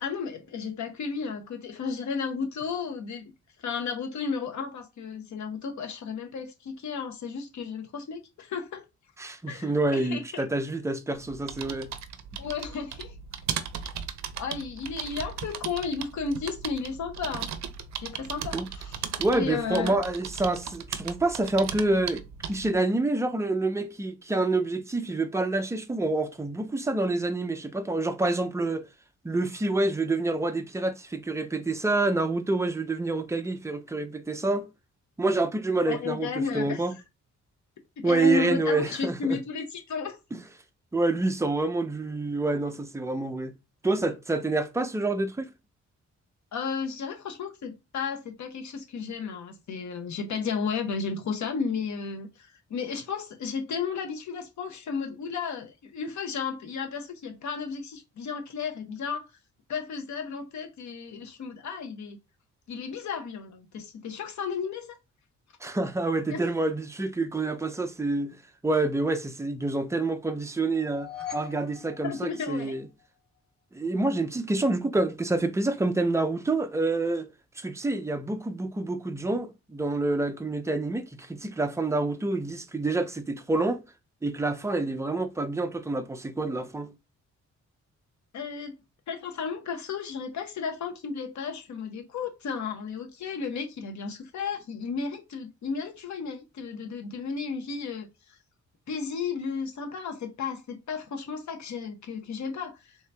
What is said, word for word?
Ah non, mais j'ai pas que lui, à côté. Enfin, je dirais Naruto, au dé- enfin, Naruto numéro un parce que c'est Naruto, quoi. Je saurais même pas expliquer, hein. C'est juste que j'aime trop ce mec. Ouais, tu t'attaches vite à ce perso, ça c'est vrai. Ouais. Ah, il, il est, il est un peu con, il bouffe comme dix, mais il est sympa, hein. Il est très sympa. Ouais, Et mais euh, franchement, ça, c'est- tu trouves pas ça fait un peu euh, cliché d'animé, genre le, le mec qui, qui a un objectif, il veut pas le lâcher, je trouve, on, on retrouve beaucoup ça dans les animés, je sais pas, tant- genre par exemple le, Luffy, ouais, je veux devenir le roi des pirates, il fait que répéter ça, Naruto, ouais, je veux devenir Hokage, il fait que répéter ça. Moi j'ai un peu du mal avec Naruto, Eren, je te euh, mens pas. Ouais, Eren en Eren, mode ah ouais. ouais, je vais fumer tous les titans. Ouais, lui, il sort vraiment du... Ouais, non, ça c'est vraiment vrai. Toi, ça, ça t'énerve pas ce genre de truc? Euh, je dirais franchement que c'est pas, c'est pas quelque chose que j'aime, hein. C'est, euh, je vais pas dire ouais, bah, j'aime trop ça, mais, euh, mais je pense j'ai tellement l'habitude à ce point que je suis en mode oula, une fois que j'ai un, il y a un perso qui a pas un objectif bien clair et bien pas faisable en tête, et je suis en mode ah, il est, il est bizarre lui, hein. T'es, t'es sûr que c'est un animé Ah ouais, t'es ça? tellement habitué que quand il n'y a pas ça, c'est... Ouais, mais ouais, c'est, c'est- ils nous ont tellement conditionnés à, à regarder ça comme ça que Ouais. c'est... Et moi, j'ai une petite question, du coup, comme- que ça fait plaisir comme thème Naruto, euh, parce que tu sais, il y a beaucoup, beaucoup, beaucoup de gens dans le- la communauté animée qui critiquent la fin de Naruto, ils disent que déjà que c'était trop long et que la fin, elle est vraiment pas bien. Toi, t'en as pensé quoi de la fin? Euh, Très sincèrement, perso, je dirais pas que c'est la fin qui me plaît pas. Je suis en mode écoute, hein, on est ok, le mec il a bien souffert, il, il mérite, il mérite, tu vois, il mérite de, de- de mener une vie euh, paisible, sympa. C'est pas, c'est pas franchement ça que j'ai, que, que j'aime pas.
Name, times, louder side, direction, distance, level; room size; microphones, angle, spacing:
voice 1, 0.0-3.3 3.6-8.8 9.5-10.4 12.4-13.1 14.4-17.5 18.0-19.0 19.3-20.0 35.9-36.8 38.0-40.2 46.5-59.3 59.7-62.2 62.7-65.0 66.3-66.4 72.0-72.7 88.3-88.7 89.1-98.1 98.9-103.0, left 5 dB, 70° left, 1.0 m, -33 dB
voice 2, 9.2-11.9 18.5-18.7 19.2-28.9 29.2-34.7 35.2-36.9 38.0-39.4 40.3-40.4 40.9-43.5 43.8-45.5 65.6-68.4 68.6-72.9 73.7-77.3 77.6-83.8 84.2-86.9, right 2 dB, 10° right, 0.5 m, -27 dB
sound 1, 11.1-22.8, right 8 dB, 70° right, 0.6 m, -37 dB
sound 2, 70.7-73.0, left 9 dB, 50° left, 2.5 m, -42 dB
3.6 x 2.8 x 3.3 m
cardioid pair, 110°, 30 cm